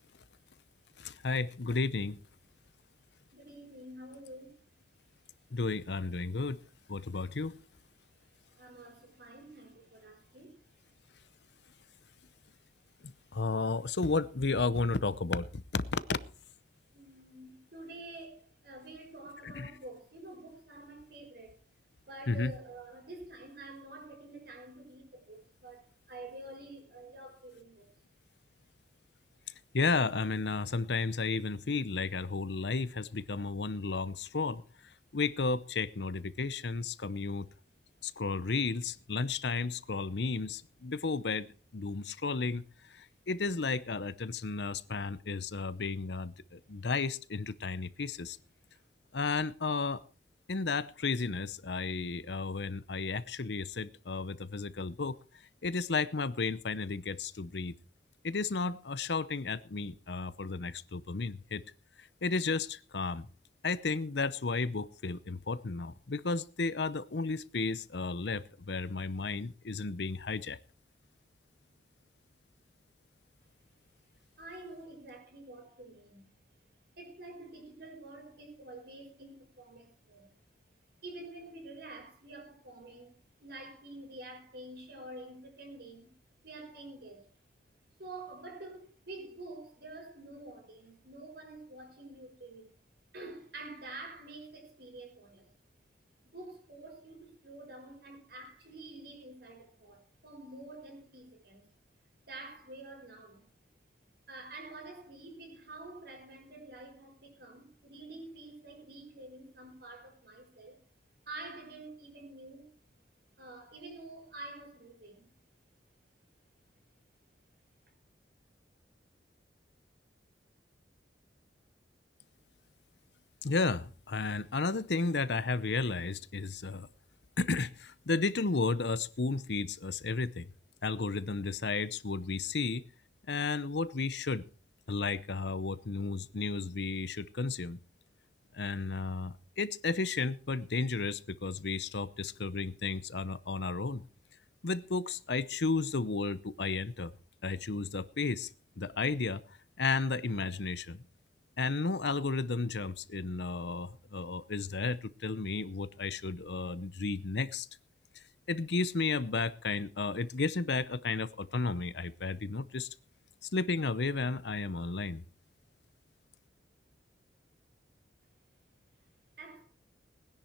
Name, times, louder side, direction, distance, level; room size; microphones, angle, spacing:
voice 1, 1.0-2.2 5.5-6.6 6.9-7.6 13.0-16.2 19.5-19.7 22.3-22.5 29.7-34.6 35.1-37.5 38.0-41.5 41.7-42.6 42.9-48.4 49.1-50.0 50.5-55.1 55.6-57.7 58.2-61.6 62.0-63.3 63.6-70.6 123.4-126.9 127.4-130.5 130.8-132.8 133.3-134.4 134.9-137.8 138.5-144.0 144.6-147.1 147.4-148.5 148.8-149.4 149.8-151.0 151.6-157.7 158.5-162.9 163.5-165.2, left 4 dB, 70° left, 0.8 m, -33 dB
voice 2, 3.3-4.6 6.4-6.5 6.7-6.8 8.0-11.2 12.9-13.0 13.3-13.4 13.9-14.0 16.9-21.6 22.0-27.9 37.7-37.8 40.8-40.9 42.2-42.3 46.6-46.7 48.6-48.7 74.4-76.3 77.0-80.3 81.0-86.1 86.4-87.3 88.0-92.7 93.1-95.5 96.2-101.7 102.3-103.5 104.3-110.8 111.3-112.7 113.4-115.3 169.4-169.6, right 2 dB, 60° right, 5.9 m, -48 dB
20.0 x 10.5 x 4.5 m
head